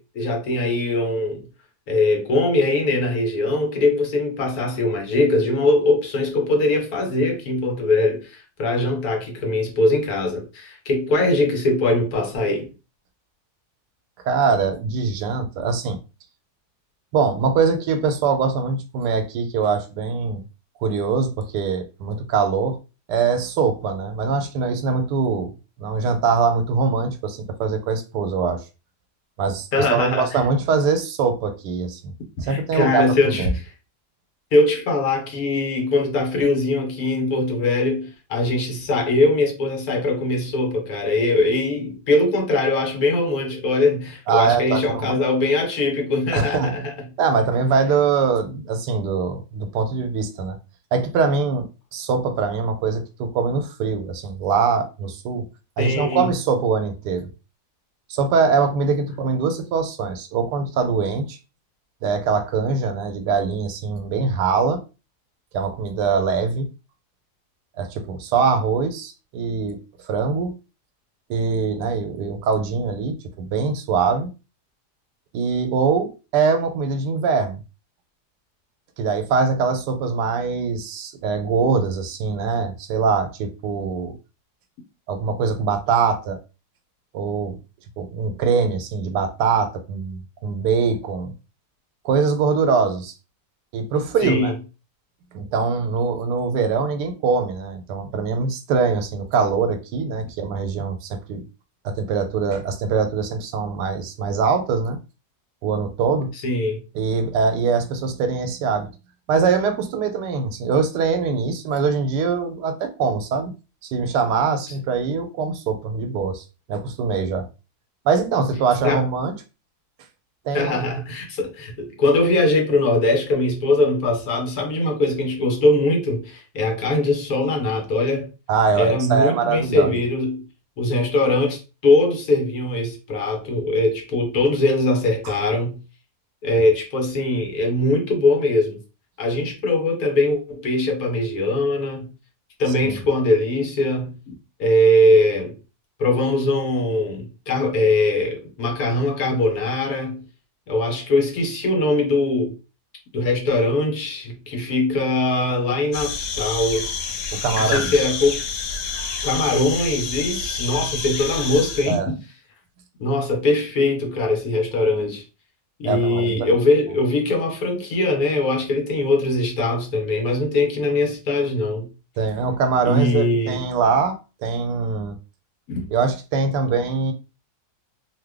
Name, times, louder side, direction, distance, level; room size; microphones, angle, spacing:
voice 1, 0.0-1.4 1.9-12.7 29.7-30.4 32.4-33.7 34.5-46.9 55.8-56.3 94.2-94.5 106.4-106.8 118.8-119.0 120.5-128.3 128.8-130.4 130.8-135.8 136.4-138.8 139.2-142.1 142.6-144.3 144.6-145.6 146.0-150.2 150.7-152.6 153.1-156.9 157.6-158.4 159.2-162.1 163.0-165.2 165.8-171.9 172.9-173.6 175.7-175.9, left 2 dB, 65° left, 1.2 m, -21 dB
voice 2, 14.2-16.0 17.1-20.4 20.8-22.8 23.1-25.5 25.8-28.6 29.4-32.1 32.4-33.5 44.3-45.2 46.3-46.7 47.2-50.6 50.9-55.5 55.8-57.3 58.1-61.4 62.0-64.8 65.5-66.7 67.8-69.8 70.1-70.5 71.3-74.3 75.3-77.6 79.0-84.1 85.1-86.4 87.1-87.6 88.0-91.3 92.0-93.1 93.7-94.5 95.3-101.4 101.8-105.0 105.6-106.3 106.9-108.9 109.3-113.5 113.8-117.5 118.0-119.3 120.4-120.8 128.5-129.9 142.8-143.0 157.3-157.9 161.9-162.1 165.8-166.6 172.2-175.2 175.9-177.1, right 5 dB, 90° right, 1.2 m, -22 dB
sound 1, 155.9-162.0, left 5 dB, 85° left, 1.2 m, -28 dB
2.9 x 2.2 x 3.4 m
omnidirectional pair, 1.8 m